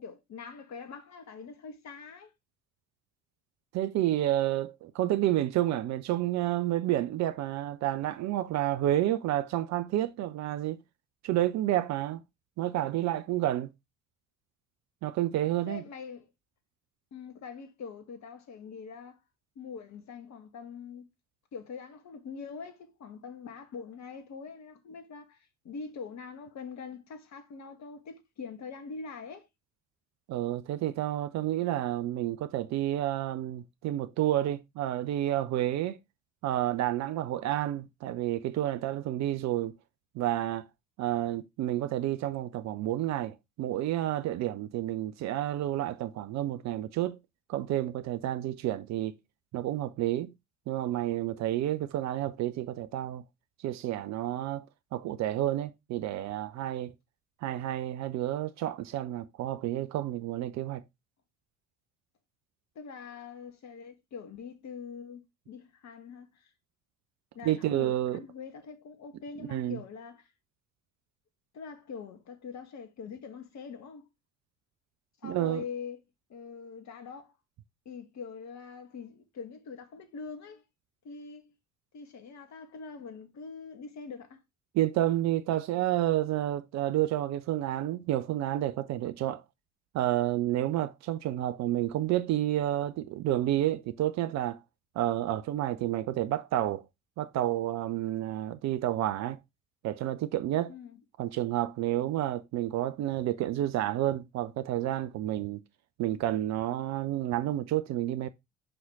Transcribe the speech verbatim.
kiểu Nam với quê ra Bắc á, tại vì nó hơi xa ấy. Thế thì uh, không thích đi miền Trung à? Miền Trung uh, mấy biển cũng đẹp mà, Đà Nẵng hoặc là Huế hoặc là trong Phan Thiết hoặc là gì, chỗ đấy cũng đẹp mà, nói cả đi lại cũng gần, nó kinh tế hơn Thế đấy. mày ừ, tại vì kiểu tụi tao sẽ nghĩ là muốn dành khoảng tầm kiểu thời gian nó không được nhiều ấy, chứ khoảng tầm ba bốn ngày thôi ấy, nên nó không biết là đi chỗ nào nó gần gần sát sát nhau cho tiết kiệm thời gian đi lại ấy. Ừ, thế thì tao tao nghĩ là mình có thể đi uh, đi một tour đi Ờ, đi uh, Huế, uh, Đà Nẵng và Hội An, tại vì cái tour này tao đã từng đi rồi. Và uh, mình có thể đi trong vòng tầm khoảng bốn ngày, mỗi uh, địa điểm thì mình sẽ lưu lại tầm khoảng hơn một ngày một chút, cộng thêm một cái thời gian di chuyển thì nó cũng hợp lý. Nhưng mà mày mà thấy cái phương án ấy hợp lý thì có thể tao chia sẻ nó nó cụ thể hơn ấy, thì để uh, hai hai hai hai đứa chọn xem là có hợp lý hay không thì muốn lên kế hoạch. Tức là sẽ kiểu đi từ đi Hàn ha, Đà Đi từ Nẵng, Hội An, Huế tao thấy cũng ok, nhưng mà ừ, kiểu là tức là kiểu tao tụi tao sẽ kiểu di chuyển bằng xe đúng không? Xong ờ, rồi ờ, ra đó thì kiểu là vì kiểu như tụi tao không biết đường ấy, thì thì sẽ như nào ta, tức là vẫn cứ đi xe được ạ? yên tâm đi, tao sẽ ờ, ờ, đưa cho một cái phương án, nhiều phương án để có thể lựa chọn. Ờ, nếu mà trong trường hợp mà mình không biết đi, ờ, đi- đường đi ấy, thì tốt nhất là ờ, ở chỗ mày thì mày có thể bắt tàu bắt tàu ừm, à, đi tàu hỏa ấy, để cho nó tiết kiệm Ừ. nhất. Còn trường hợp nếu mà mình có ờ, điều kiện dư dả hơn, hoặc cái thời gian của mình mình cần nó ngắn hơn một chút, thì mình đi máy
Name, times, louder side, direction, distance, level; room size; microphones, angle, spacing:
voice 1, 0.0-2.3 15.6-16.3 17.1-19.2 19.5-21.0 21.5-29.5 62.7-66.5 67.3-70.3 71.5-74.1 75.2-76.0 76.3-77.3 77.8-80.6 81.0-81.5 81.9-84.4 100.7-101.0, left 5 dB, 45° left, 1.7 m, -43 dB
voice 2, 3.7-10.8 11.2-12.2 12.6-13.7 15.0-15.8 30.3-36.0 36.4-39.7 40.1-40.6 41.0-47.2 47.5-49.1 49.5-50.3 50.7-53.2 53.6-54.6 54.9-56.9 57.4-60.8 67.4-68.2 69.5-69.8 75.2-75.6 84.7-89.4 89.9-94.6 95.0-96.8 97.2-99.4 99.8-100.7 101.2-105.6 106.0-108.3, right 13 dB, 45° right, 0.6 m, -30 dB
5.7 x 5.0 x 3.5 m
figure-of-eight pair, 55°, 39 cm